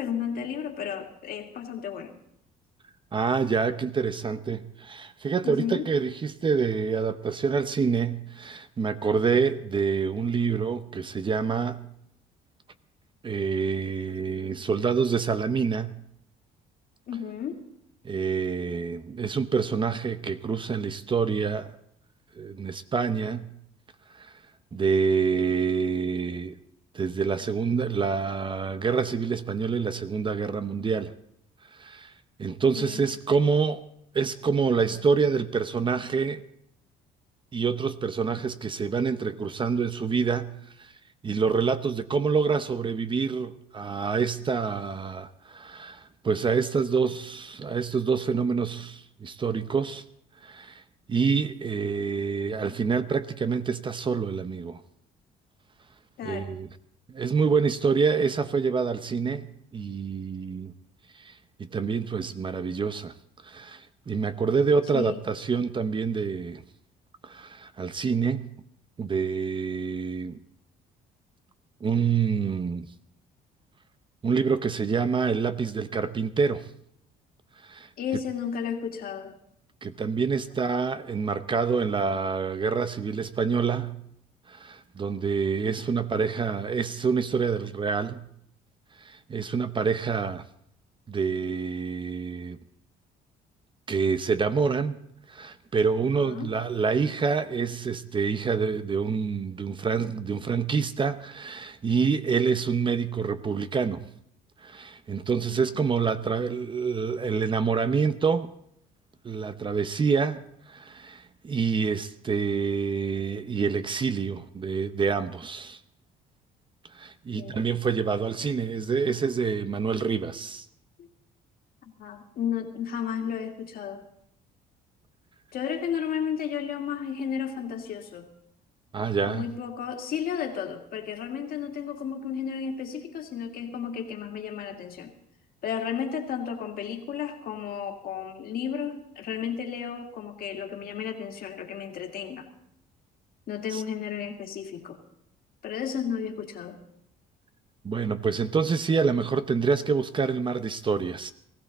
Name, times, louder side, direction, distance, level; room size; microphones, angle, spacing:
voice 1, 0.0-2.1 5.4-5.9 17.1-17.6 32.8-33.0 56.2-56.5 64.9-65.2 78.0-79.4 96.2-96.5 117.3-117.6 121.0-121.1 122.0-124.0 125.5-128.3 129.3-135.1 135.6-142.5 143.5-145.0 145.6-146.8, left 8 dB, 60° left, 2.2 m, -33 dB
voice 2, 3.1-11.8 13.2-16.0 18.0-21.7 22.3-23.5 24.1-24.3 24.7-26.6 26.9-31.1 31.7-32.1 32.4-33.8 34.1-36.4 37.5-40.5 40.8-40.9 41.2-50.0 50.4-50.8 51.1-54.8 56.2-56.7 57.1-59.5 59.7-60.7 61.1-63.1 63.4-66.6 67.2-68.4 69.0-70.4 71.8-72.9 74.2-76.7 77.6-77.9 79.8-83.9 84.5-88.2 89.0-90.4 91.1-92.6 93.9-95.0 95.3-104.1 104.6-108.5 109.2-115.8 116.9-120.7 128.9-129.5 143.7-143.8 147.8-151.3, right 5 dB, 30° right, 0.8 m, -27 dB
19.5 x 15.0 x 4.2 m
cardioid pair, 110°, 17 cm